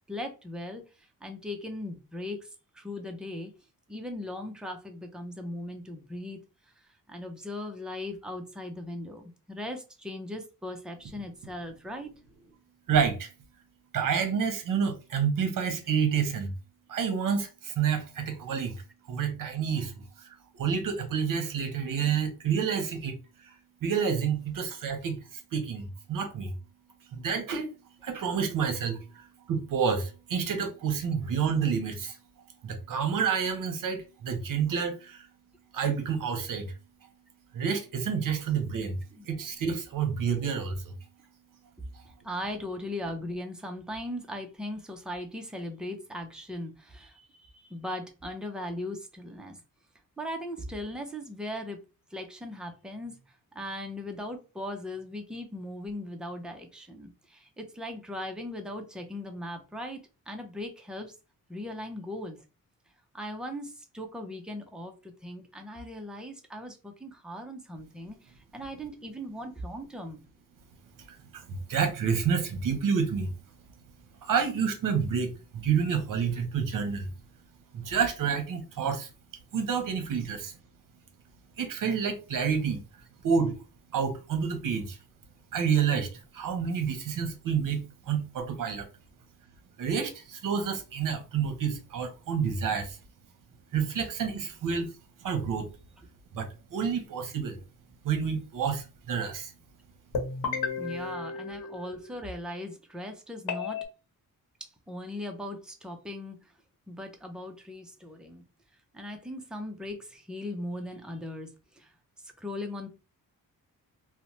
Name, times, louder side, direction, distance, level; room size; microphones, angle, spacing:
voice 1, 0.1-2.5 2.7-3.5 3.9-6.4 7.1-12.1 39.1-39.3 42.0-49.6 50.2-51.8 52.1-53.2 53.5-60.0 60.3-61.2 61.5-62.4 63.1-70.2 100.8-103.9 104.6-106.5 106.9-108.4 108.9-111.9 112.2-112.9, left 1 dB, ahead, 0.3 m, -38 dB
voice 2, 12.9-13.3 13.9-16.5 16.9-18.8 19.1-23.5 23.8-26.6 27.1-27.7 28.0-32.2 32.6-35.3 35.7-36.7 37.5-39.0 39.3-40.9 41.9-42.0 71.0-73.3 74.2-77.1 77.7-79.1 79.5-80.5 81.6-82.8 83.2-83.5 83.9-85.0 85.5-88.9 89.8-93.0 93.7-94.9 95.2-95.7 96.3-97.6 98.0-99.5, right 6 dB, 60° right, 0.7 m, -29 dB
sound 1, 100.1-102.3 103.5-103.9, left 5 dB, 80° left, 0.9 m, -33 dB
2.7 x 2.1 x 2.9 m
wide cardioid pair, 160°, 37 cm